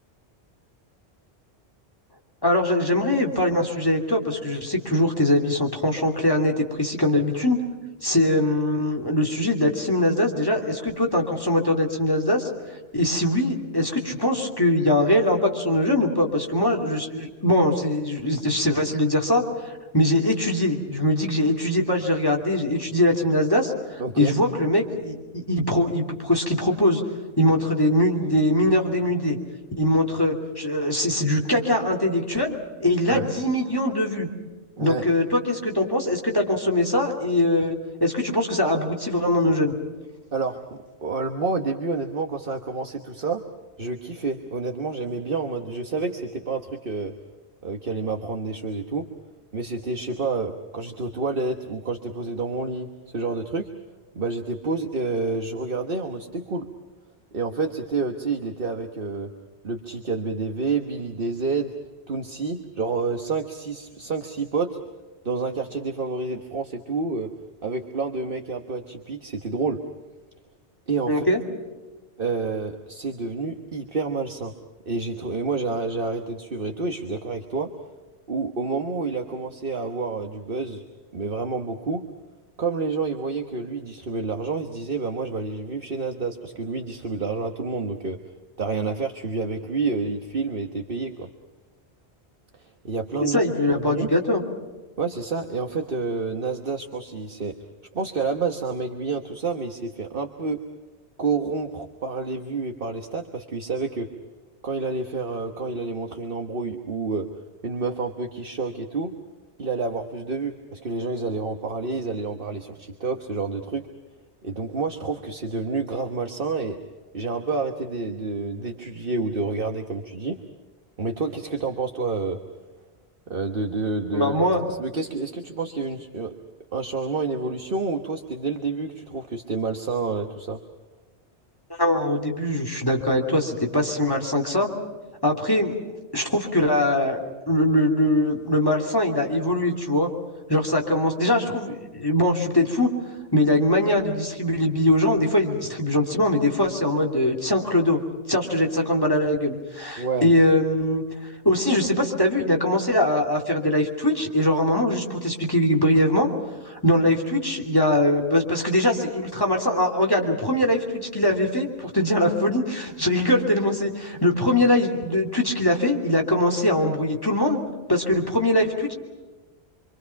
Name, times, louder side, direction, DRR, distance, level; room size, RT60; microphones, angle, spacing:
voice 1, 2.4-7.6 8.0-12.5 12.9-27.0 27.4-29.4 29.8-32.5 32.8-34.3 34.8-39.8 71.1-71.4 93.2-94.4 124.1-124.6 131.7-134.7 135.2-135.8 136.1-140.1 140.5-142.9 143.3-148.0 148.3-151.0 151.4-156.3 156.6-167.6 167.9-168.9, left 1 dB, 20° left, 2 dB, 2.8 m, -22 dB
voice 2, 24.0-24.4 33.1-33.3 34.8-35.0 40.3-40.6 41.0-43.4 43.8-47.1 47.6-49.1 49.5-52.9 53.1-53.7 54.1-56.7 57.3-59.3 59.6-61.7 62.1-64.8 65.2-67.3 67.6-69.8 70.9-71.3 72.2-74.5 74.9-77.7 78.3-80.8 81.1-82.0 82.6-88.2 88.6-91.3 92.6-93.4 93.8-94.1 95.0-97.5 97.9-100.6 101.2-104.1 104.6-107.3 107.6-109.1 109.6-113.9 114.4-116.8 117.1-120.4 121.0-122.4 123.3-124.4 124.6-126.3 126.7-130.6 150.0-150.3, right 4 dB, 55° right, 5 dB, 1.5 m, -29 dB
27.0 x 24.5 x 5.9 m, 1.3 s
omnidirectional pair, 1.1 m